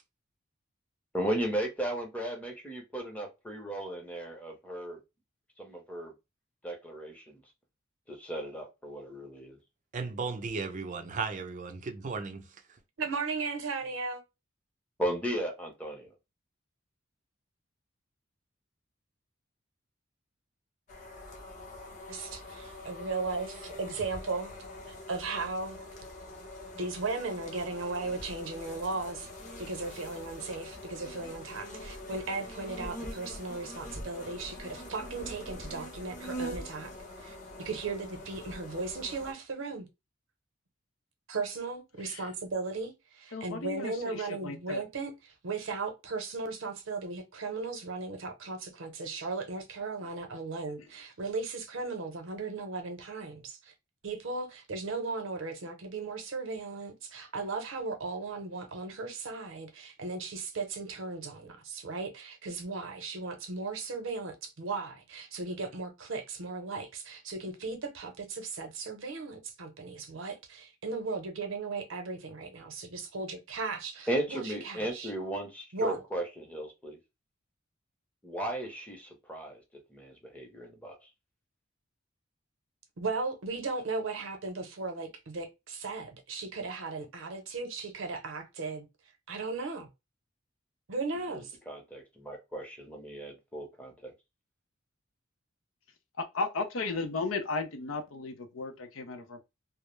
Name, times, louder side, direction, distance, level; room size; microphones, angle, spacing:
voice 1, 1.1-5.0 5.6-6.1 6.6-7.4 8.1-9.6 15.0-16.1 74.1-77.0 78.2-79.6 79.9-81.0 91.3-94.1, right 1 dB, 5° left, 0.7 m, -36 dB
voice 2, 9.9-12.4, right 4 dB, 40° right, 0.4 m, -35 dB
voice 3, 13.0-14.2 22.1-24.5 25.1-25.8 26.7-29.3 29.6-36.9 37.2-39.9 41.3-53.7 54.0-75.1 75.7-76.0 83.0-88.9 89.3-89.9 90.9-91.5, right 3 dB, 75° right, 0.7 m, -36 dB
sound 1, 20.9-39.3, left 1 dB, 40° left, 0.7 m, -44 dB
voice 4, 43.3-44.8 96.3-99.4, left 3 dB, 85° left, 0.5 m, -35 dB
2.3 x 2.0 x 3.0 m
head